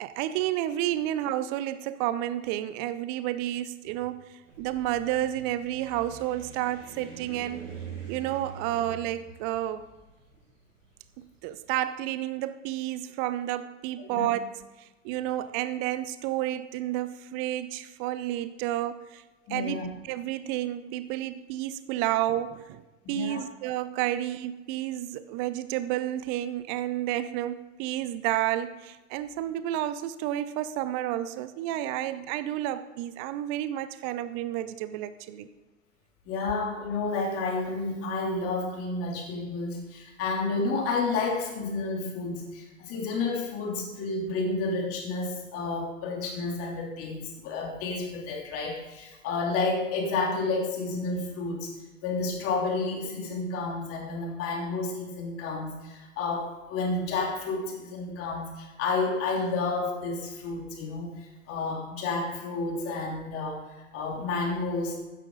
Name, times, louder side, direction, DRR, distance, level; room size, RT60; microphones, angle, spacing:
voice 1, 0.0-4.2 4.6-7.6 8.1-9.8 11.2-14.4 14.8-19.2 19.5-19.8 20.0-22.8 23.1-35.5, right 13 dB, 25° right, 13 dB, 0.4 m, -31 dB
sound 1, 4.4-11.6, right 6 dB, 65° right, 4.5 m, -45 dB
voice 2, 19.4-19.9 23.0-23.4 36.3-51.7 52.0-65.0, left 3 dB, 35° left, 0 dB, 3.1 m, -31 dB
12.5 x 9.8 x 3.9 m, 1.1 s
figure-of-eight pair, 100°, 40 cm